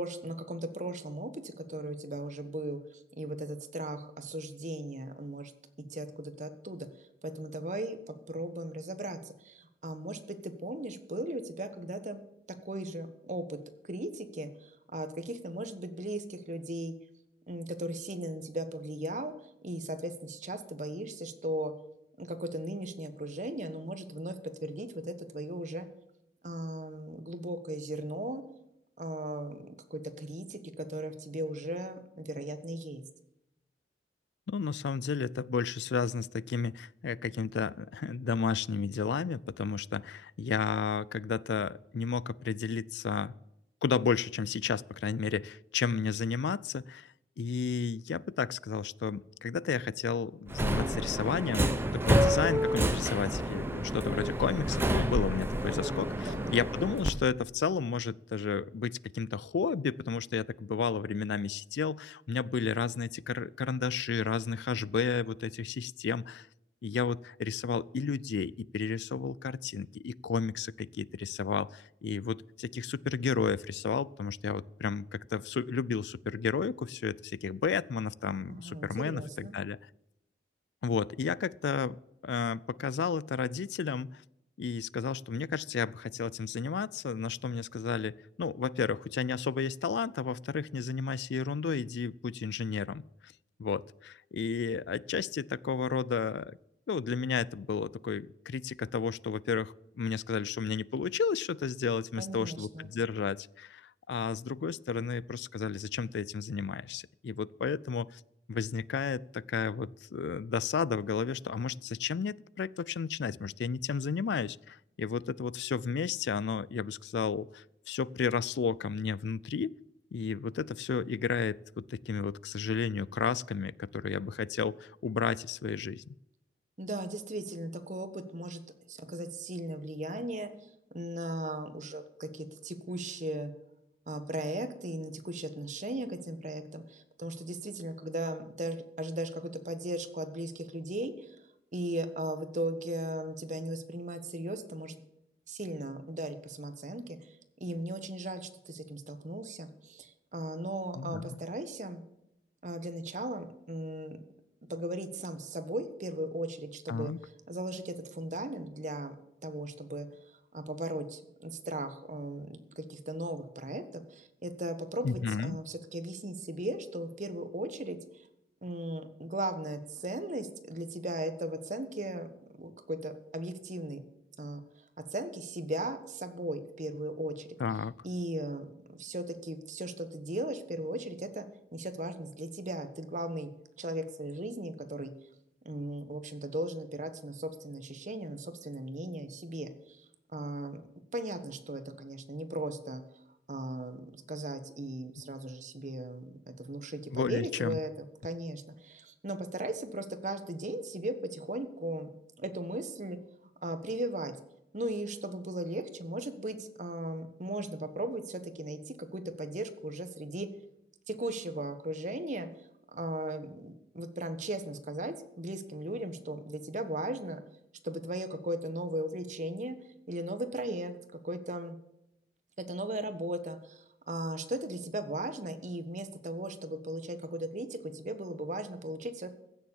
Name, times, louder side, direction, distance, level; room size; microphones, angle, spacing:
voice 1, 0.0-5.5 5.9-8.0 8.3-12.2 12.6-13.6 13.8-16.9 17.5-19.3 19.6-21.7 22.2-24.3 24.6-25.9 26.4-28.4 29.0-33.0 56.1-56.6 78.5-79.5 102.2-103.0 126.8-128.6 128.9-130.5 130.9-133.5 134.1-141.4 141.7-144.9 145.5-152.0 152.6-154.2 154.7-157.1 157.5-159.1 159.4-160.1 160.5-168.0 168.6-172.3 172.6-174.0 174.4-174.6 175.1-177.5 178.0-181.4 181.7-183.5 183.8-185.1 185.6-190.0 190.3-190.8 191.1-193.0 193.5-197.9 198.2-202.1 202.4-203.2 203.6-204.3 204.7-210.5 211.1-212.5 212.9-217.4 217.8-219.8 220.1-221.0 221.2-221.8 222.6-229.3, right 1 dB, 45° right, 1.3 m, -37 dB
voice 2, 34.5-43.4 43.8-66.5 66.8-79.8 80.8-82.0 82.2-84.2 84.6-93.0 93.6-96.6 96.9-108.2 108.5-119.7 120.1-126.0 151.0-151.4 156.9-157.2 165.0-165.6 177.6-177.9 197.1-197.8, left 6 dB, 80° left, 0.4 m, -32 dB
Subway metro underground, 50.5-57.1, equal, 15° right, 0.7 m, -29 dB
15.5 x 7.3 x 7.1 m
head